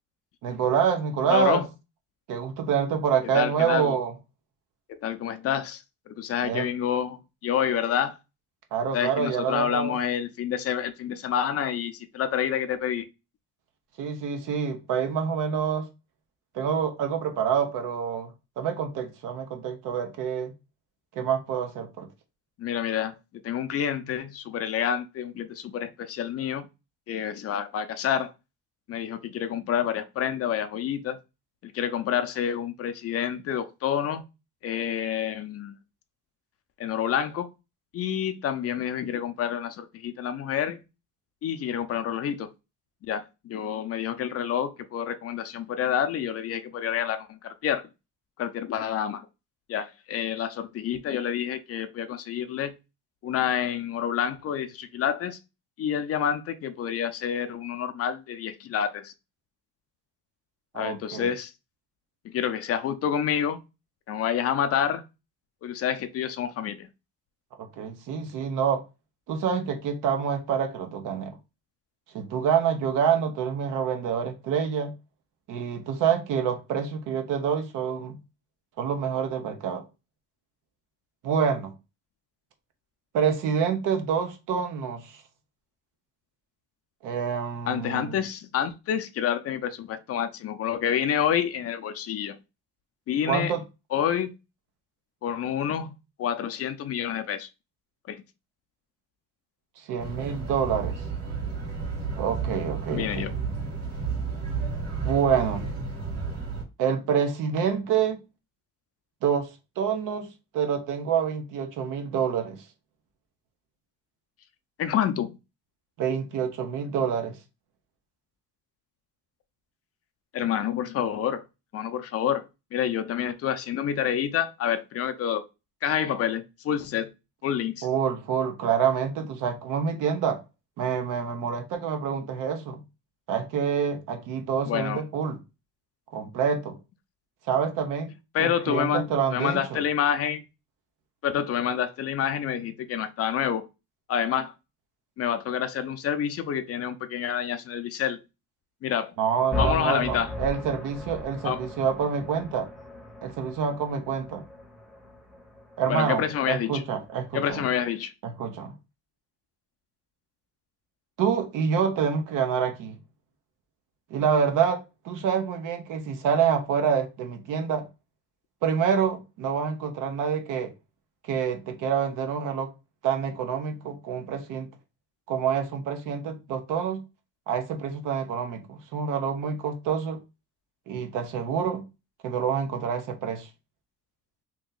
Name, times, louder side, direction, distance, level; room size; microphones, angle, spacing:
voice 1, 0.4-1.6 2.3-4.1 6.4-6.7 8.7-9.9 14.0-15.9 16.5-20.5 21.2-22.1 60.7-61.3 67.6-68.8 69.3-71.3 72.1-74.9 75.5-78.2 78.8-79.8 81.2-81.7 83.1-85.2 87.0-88.2 93.2-93.6 99.9-101.0 102.2-103.3 105.0-105.7 106.8-108.2 109.2-109.5 109.8-112.6 116.0-117.4 127.8-130.4 130.8-132.8 133.3-135.4 136.1-136.8 137.5-138.1 138.4-139.8 149.2-152.7 153.2-154.4 155.8-157.6 158.2-158.7 161.2-163.0 164.1-167.9 168.6-170.7 171.3-172.7 173.0-174.7 175.3-177.0 177.5-180.2 180.9-181.8 182.2-183.5, right 7 dB, 75° right, 0.9 m, -27 dB
voice 2, 1.3-1.7 3.3-3.9 5.0-8.2 8.9-13.1 22.6-23.2 23.4-26.7 27.1-28.3 28.9-31.2 31.6-34.2 34.6-35.8 36.8-37.5 37.9-40.8 41.4-42.5 43.1-47.9 48.4-49.3 49.7-52.7 53.2-55.4 55.8-59.1 60.7-61.5 62.2-63.6 64.1-65.0 65.6-66.9 87.7-92.4 93.1-93.5 93.9-94.3 95.2-97.5 98.1-98.2 102.9-103.3 114.8-115.4 120.3-121.4 121.7-122.4 122.7-125.4 125.8-127.1 127.4-127.9 134.7-135.0 138.3-140.4 141.2-143.7 144.1-144.5 145.2-148.2 148.8-149.1 149.6-150.3 151.4-151.6 155.9-156.8 157.3-158.1, left 9 dB, 50° left, 0.5 m, -28 dB
sound 1, 100.0-106.6, right 5 dB, 50° right, 1.7 m, -32 dB
sound 2, 149.5-157.5, left 1 dB, ahead, 0.8 m, -37 dB
2.9 x 2.7 x 3.8 m
cardioid pair, 135°, 32 cm